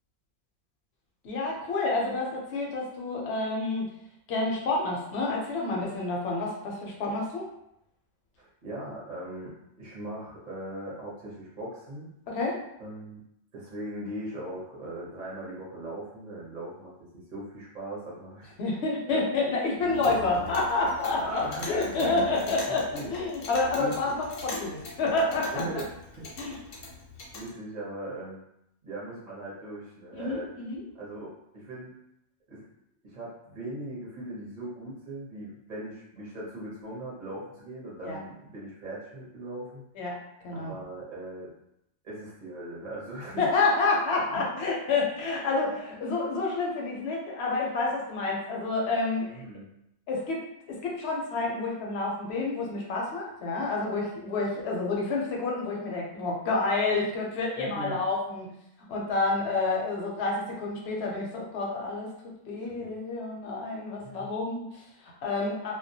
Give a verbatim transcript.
Ja, cool. Also du hast erzählt, dass du ähm, gerne Sport machst, ne? Erzähl doch mal ein bisschen davon. Was, was für Sport machst du? Ja, ähm, ich mache äh, hauptsächlich Boxen. Okay. Ähm, deswegen gehe ich auch äh, dreimal die Woche laufen. Äh, Laufen macht jetzt nicht so viel Spaß, aber Na, ich bin Läufer. ah, aber, aber muss, Spaß macht trotzdem. muss ich aber, ähm, ja, muss man halt durch. Ne? Mhm, Äh, mhm. also ich finde, ich habe wenige Gefühle, die so gut sind, wie wenn ich mich dazu gezwungen habe, laufen zu gehen und Ja, dann bin ich fertig mit dem Laufen. ja, genau. Aber äh, es ist die Hölle. Ne? Also Also, so, so schlimm finde ich es nicht, aber ich weiß, was du meinst. Also, ähm, hm, es gibt, es gibt schon Zeiten, wo ich beim Laufen bin, wo es mir Spaß macht, ja. Also, wo ich, wo ich, also so die fünf Sekunden, wo ich mir denke, oh geil, ich könnte immer laufen. Und dann äh, so dreißig Sekunden später bin ich so, oh Gott, alles tut weh, oh nein, was, warum? Ähm,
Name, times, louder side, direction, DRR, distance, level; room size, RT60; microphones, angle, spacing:
voice 1, 1.2-3.9 4.3-7.5 12.3-12.6 18.6-21.4 21.7-25.6 26.4-26.6 30.1-30.8 38.0-38.2 40.0-40.2 40.4-40.7 43.4-49.3 50.1-58.5 58.9-62.1 62.5-65.7, left 3 dB, 60° left, -2 dB, 0.8 m, -29 dB
voice 2, 8.4-12.1 12.8-13.2 13.5-18.5 19.1-19.3 19.8-20.5 21.1-23.1 23.8-24.1 25.5-25.8 26.1-26.3 26.7-26.9 27.3-28.4 28.8-30.5 31.0-31.9 32.5-32.7 33.0-39.8 40.5-41.5 42.0-43.5 44.3-44.6 49.3-49.7 57.5-58.0 59.5-59.6 62.6-62.9 64.0-64.3, right 1 dB, 45° right, -6 dB, 0.7 m, -39 dB
Clock, 19.8-27.5, left 3 dB, 80° left, 1.0 m, -42 dB
2.2 x 2.1 x 2.6 m, 0.81 s
omnidirectional pair, 1.4 m